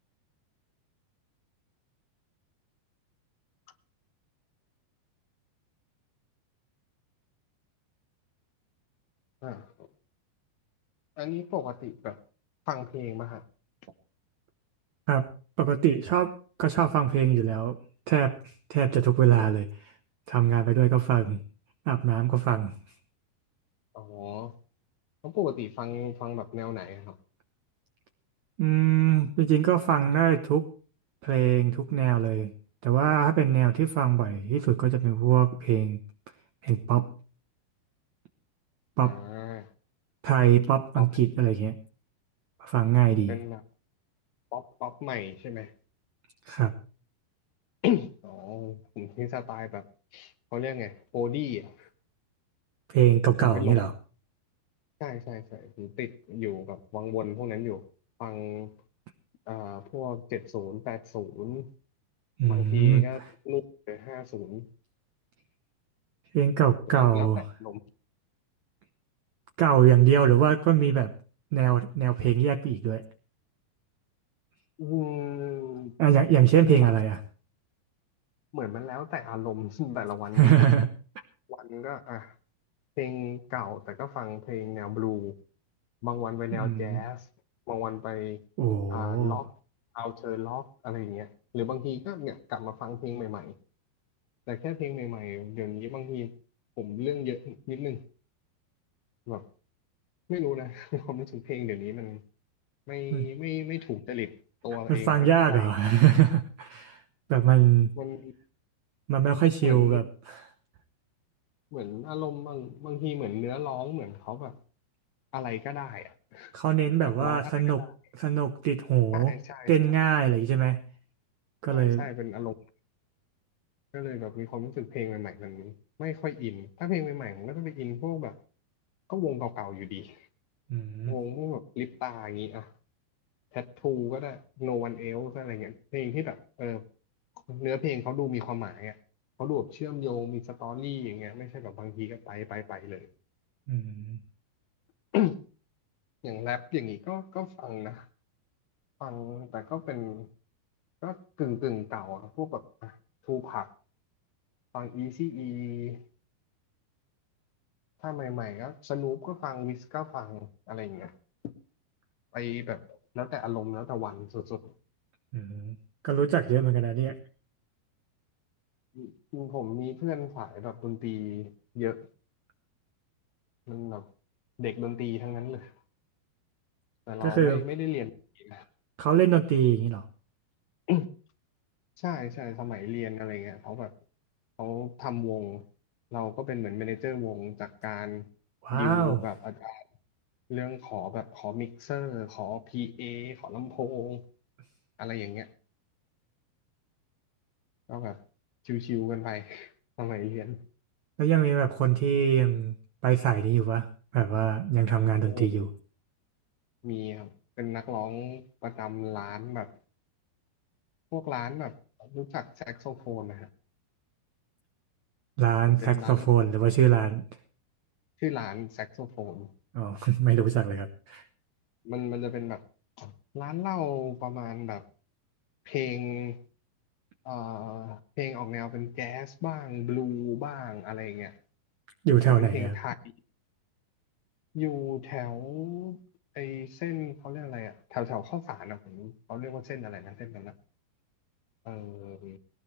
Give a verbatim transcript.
อ่าอันนี้ปกติแบบฟังเพลงมาฮะครับปกติชอบก็ชอบฟังเพลงอยู่แล้วแทบแทบจะทุกเวลาเลยทำงานไปด้วยก็ฟังอาบน้ำก็ฟังอ๋อแล้วปกติฟังฟังแบบแนวไหนอะครับอืมจริงๆก็ฟังได้ทุกเพลงทุกแนวเลยแต่ว่าถ้าเป็นแนวที่ฟังบ่อยที่สุดก็จะเป็นพวกเพลงเพลงป๊อปป๊อ่อปาไทยป๊อปอัป๊อปงกฤษอะไรเงี้ยฟังง่ายดีเป็นแบบป๊อปป๊อปใหม่ใช่ไหมครับอ๋อผมที่สไตล์แบบเขาเรียกไงโอดี้อ่ะเพลงผมเป็นหลงเก่าๆนี่เหรอใช่ใช่ใช่ผมติดอยู่กับวังวนพวกนั้นอยู่ฟังอ่าพวกเจ็ดศูนย์แปดศูนย์อืบางทีก็มนุ่มเลยห้าศูนย์เพลงเแล้วก่าแล้วแต่ลมณ์ๆเก่าอย่างเดียวหรือว่าก็มีแบบแนวแนวเพลงแยกไปอีกด้วยอืมอ่ะอย่างอย่างเช่นเพลงอะไรอ่ะ เหมือนมันแล้วแต่อารมณ์แต่ละวันบาง วันก็อ่ะเพลงเก่าแต่ก็ฟังเพลงแนวบลูบางวันไปแนอืวแจ๊สมบางวันไปโอ้อ่าล็อกเอาเธอล็อกอะไรอย่างเงี้ยหรือบางทีก็เนี่ยกลับมาฟังเพลงใหม่ๆแต่แค่เพลงใหม่ๆเดี๋ยวนี้บางทีผมเรื่องเยอะนิดนึงแบบไม่รู้นะความรู้สึกเพลงเดี๋ยวนี้มันไม่มันไม่ไม่ถูกจริตตัวเองมันฟังสักเท่าไหร่ยากเหรอแบบมันมันมันไม่ค่อยชิเหมือน ลแบบเหมือนอารมณ์บางบางทีเหมือนเนื้อร้องเหมือนเขาแบบอะไรก็ได้อะเขาเน้นแบบว่าร้องอะสนุกไรก็ได้สนุกติดหูใช่ใช่เต้นใช่ง่ายอะไรอย่างงี้ใช่ไหมก็เลยใช่ใช่เป็นอารมณ์ก็เลยแบบมีความรู้สึกเพลงใหม่ๆมันไม่ค่อยอินถ้าเพลงใหม่ๆผมก็จะไปอินพวกแบบก็วงเก่าๆอยู่ดีอืวงมพวกแบบลิปตาอย่างงี้อะแทททูก็ได้ โน วัน เอลส์ อะไรเงี้ยเพลงที่แบบเออเนื้อเพลงเขาดูมีความหมายอ่ะเขาดูแบบเชื่อมโยงมีสตอรี่อย่างเงี้ยไม่ใช่แบบบางทีก็ไปไปไปเลย อืมอย่างแรปอย่างนี้ก็ก็ฟังนะฟังแต่ก็เป็นก็กึ่งกึ่งเก่าอะพวกแบบทูพักฟังอีซีอีถ้าใหม่ๆก็สนูปก็ฟังวิสก็ฟังอะไรอย่างเงี้ยไปแบบแล้วแต่อารมณ์แล้วแต่วันสุดอืมก็รู้จักเยอะเหมือนกันนะเนี่ยๆผมมีเพื่อนสายแบบดนตรีเยอะมันแบบเด็กดนตรีทั้งนั้นเลยแต่เราก็คือไม่ไม่ได้เรียนนะ เขาเล่นดนตรีอย่างนี้เหรอ ใช่ใช่สมัยเรียนอะไรเงี้ยเขาแบบเขาทำวงเราก็เป็นเหมือนแมเนเจอร์วงจากการดิวว้าวกับอาจารย์เรื่องขอแบบขอมิกเซอร์ขอพีเอขอลำโพงอะไรอย่างเงี้ยก็แบบชิวๆกันไปสมัยเรียนแล้วยังมีแบบคนที่ยังไปสายนี้อยู่ปะแบบว่ายังทำงานดนตรีอยู่มีครับเป็นนักร้องประจำร้านแบบพวกร้านแบบรู้จักแซกโซโฟนนะฮะร้านมันเป็นร้านแซกโซโฟนหรือว่าชื่อร้านชื่อร้านแซกโซโฟน อ๋อไม่รู้จักเลยครับมันมันจะเป็นแบบร้านเหล้าประมาณแบบเพลงเอ่อเพลงออกแนวเป็นแจ๊สบ้างบลูบ้างอะไรเงี้ยอยู่แถวไหนครับเป็นเพลงไทยอยู่แถวไอ้เส้นเขาเรียกอะไรอะแถวแถวข้าวสารนะผมเขาเรียกว่าเส้นอะไรนะเส้นนั้นนะเออ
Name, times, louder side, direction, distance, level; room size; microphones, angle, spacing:
voice 1, 9.4-9.9 11.2-12.2 12.7-13.4 23.9-24.5 25.2-27.2 39.0-39.7 41.0-41.1 43.3-43.6 44.5-45.7 47.8-49.9 50.1-51.9 53.4-53.8 55.0-57.8 58.2-58.7 59.5-61.7 62.5-63.6 63.9-64.7 66.9-67.3 67.6-67.8 74.8-75.9 76.6-76.9 78.5-80.7 81.6-82.4 83.0-85.4 86.0-87.3 87.7-88.4 88.9-89.5 89.9-93.5 94.5-96.3 96.8-98.0 99.3-99.5 100.3-102.2 102.9-104.3 104.6-105.7 108.0-108.3 109.6-110.0 111.7-114.6 115.3-116.5 117.0-117.5 117.8-117.9 119.1-119.7 121.7-122.5 123.9-128.4 129.1-130.3 131.1-132.7 133.5-136.8 137.5-139.0 139.4-143.1 145.1-145.4 146.2-148.1 149.0-150.3 151.0-153.0 153.2-153.7 154.7-156.0 158.0-161.1 161.4-161.5 162.3-164.7 168.9-172.1 173.7-174.1 174.6-175.7 177.1-178.1 178.4-178.6 180.9-181.1 182.0-183.9 184.6-185.7 186.1-188.3 188.7-189.8 190.5-194.2 195.0-195.5 197.9-198.2 198.7-199.7 200.0-200.6 205.2-205.6 206.8-209.7 211.1-213.5 215.7-216.3 218.2-219.5 221.9-222.6 223.0-224.8 225.7-226.4 227.3-231.4 232.3-233.0 234.5-236.0 236.4-240.5 241.7-242.4, left 12 dB, 75° left, 2.9 m, -34 dB
voice 2, 15.6-17.8 18.1-19.9 20.3-21.4 21.9-22.7 28.6-30.7 31.2-32.5 32.8-36.0 36.6-37.1 39.0-39.2 40.2-41.7 42.6-43.4 46.5-46.7 52.9-53.9 62.4-63.0 66.3-67.4 69.6-71.1 71.5-73.0 76.0-77.2 80.4-80.9 86.5-87.0 88.6-89.4 103.1-103.3 104.9-107.0 107.3-107.9 109.1-110.0 116.5-117.8 118.1-119.3 119.7-120.8 121.6-122.1 130.7-131.1 143.7-144.2 165.3-165.8 166.0-167.2 177.2-177.6 179.0-180.0 188.6-189.2 201.2-202.7 203.0-203.9 204.1-205.7 215.4-217.2 219.7-221.2 232.0-232.7, right 11 dB, 75° right, 1.7 m, -23 dB
20.0 x 18.5 x 3.2 m
omnidirectional pair, 4.8 m